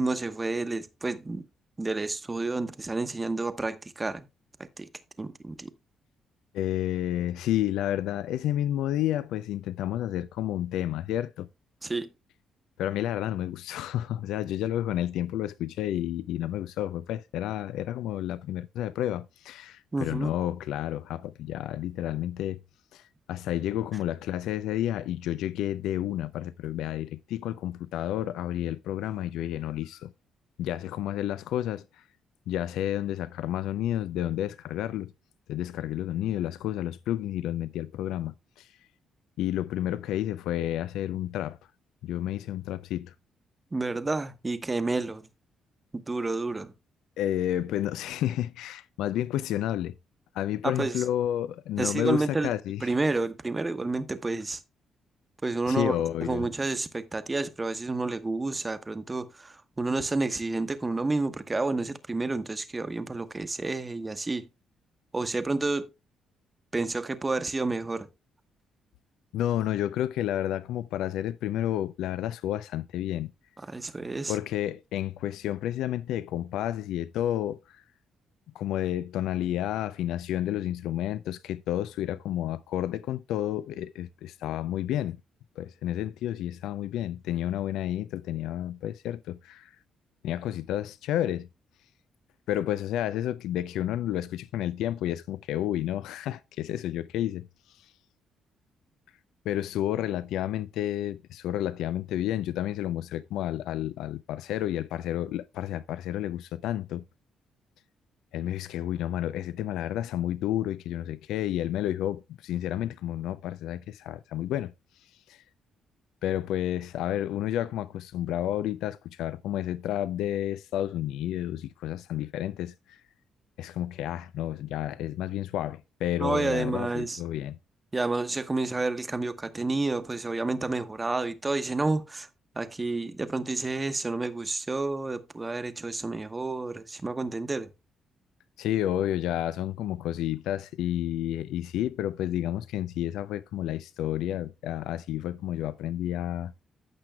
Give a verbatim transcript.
No se fue del, es- pues, del estudio donde te están enseñando a practicar. Practique, tin, tin, tin. Eh, sí, la verdad, ese mismo día pues intentamos hacer como un tema, ¿cierto? Sí, Pero a mí la verdad no me gustó. O sea, yo ya luego con el tiempo lo escuché y, y no me gustó. Fue, pues era, era como la primera cosa de prueba. Pero ujú. no, claro, ja, papi, ya literalmente hasta ahí llegó como la clase de ese día y yo llegué de una parte, pero vea, directico al computador, abrí el programa y yo dije, no, listo. Ya sé cómo hacer las cosas, ya sé de dónde sacar más sonidos, de dónde descargarlos. Entonces descargué los sonidos, las cosas, los plugins y los metí al programa. Y lo primero que hice fue hacer un trap. Yo me hice un trapcito. ¿Verdad? Y que melo. Duro, duro. Eh, pues no sé, más bien cuestionable. A mí, por Ah, pues, ejemplo, es no que me gusta igualmente el casi. primero, el primero igualmente, pues, pues uno Sí, no tiene como obvio. muchas expectativas, pero a veces uno le gusta, de pronto uno no es tan exigente con uno mismo, porque, ah, bueno, es el primero, entonces quedó bien para lo que sé y así. O sea, de pronto pensó que pudo haber sido mejor. No, no, yo creo que la verdad, como para hacer el primero, la verdad estuvo bastante bien. Ah, eso es. Porque en cuestión precisamente de compases y de todo, como de tonalidad, afinación de los instrumentos, que todo estuviera como acorde con todo, eh, eh, estaba muy bien. Pues en ese sentido sí estaba muy bien. Tenía una buena intro, tenía, pues cierto, tenía cositas chéveres. Pero pues, o sea, es eso que- de que uno lo escuche con el tiempo y es como que, uy, no, ¿qué es eso? ¿Yo qué hice? Pero estuvo relativamente, estuvo relativamente bien. Yo también se lo mostré como al, al, al parcero y al parcero, la- parce, al parcero le gustó tanto. Él me dijo, es que, uy, no, mano, ese tema la verdad está muy duro y que yo no sé qué. Y él me lo dijo sinceramente como, no, parce, sabe que está, está muy bueno. Pero pues, a ver, uno ya como acostumbrado ahorita a escuchar como ese trap de Estados Unidos y cosas tan diferentes. Es como que, ah, no, ya es más bien suave. No, y Pero la verdad sí estuvo además, bien. y además se comienza a ver el cambio que ha tenido, pues obviamente ha mejorado y todo, y dice, no, aquí de pronto hice esto, no me gustó, pude haber hecho esto mejor, si me hago entender. Sí, obvio, ya son como cositas y, y sí, pero pues digamos que en sí esa fue como la historia, a- así fue como yo aprendí a,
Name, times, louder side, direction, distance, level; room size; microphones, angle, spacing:
voice 1, 0.0-1.4 1.8-4.3 4.6-4.9 5.2-5.7 11.8-12.1 19.9-20.3 43.7-45.3 45.9-46.7 50.6-51.0 51.8-52.5 52.8-54.6 55.4-56.0 56.2-64.5 65.1-65.9 66.7-68.1 73.6-74.3 126.2-127.2 127.9-132.3 132.5-137.7, right 3 dB, 20° right, 0.9 m, -30 dB
voice 2, 6.5-11.5 12.8-22.6 22.9-30.1 30.6-32.0 32.5-35.1 35.5-38.8 39.4-41.6 42.0-43.1 47.2-50.0 50.3-52.9 55.7-56.4 69.3-73.3 74.3-77.8 78.5-85.2 85.6-89.7 90.2-91.5 92.5-97.9 99.5-107.0 108.3-115.4 116.2-123.0 123.6-127.6 138.6-146.5, left 12 dB, 85° left, 0.3 m, -31 dB
14.5 x 6.1 x 2.2 m
cardioid pair, 90°, 0 cm